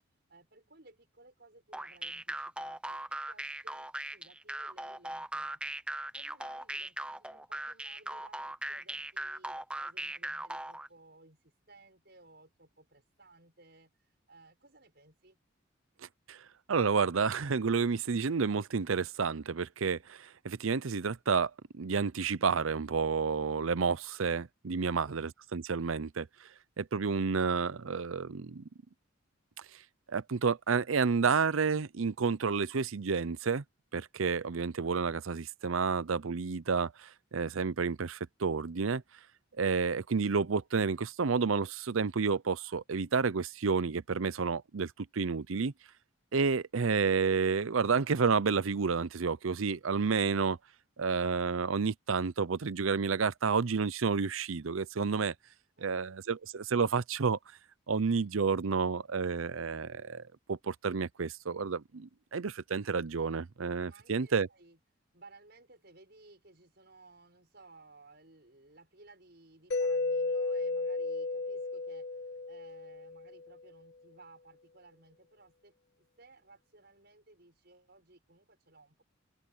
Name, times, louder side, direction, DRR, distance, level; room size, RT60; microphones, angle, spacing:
voice 1, 0.3-15.4 24.8-25.2 55.8-56.4 63.9-64.8 65.1-79.0, right 3 dB, 55° right, 7.3 m, -59 dB
sound 1, 1.7-10.9, right 1 dB, 5° right, 0.7 m, -39 dB
voice 2, 16.7-26.3 26.8-28.6 30.1-33.6 33.9-39.0 39.6-45.7 46.3-50.6 51.0-55.3 55.8-57.4 57.9-60.2 60.5-64.5, right 5 dB, 85° right, 0.6 m, -30 dB
Mallet percussion, 69.7-73.5, left 3 dB, 55° left, 1.5 m, -33 dB
open air
head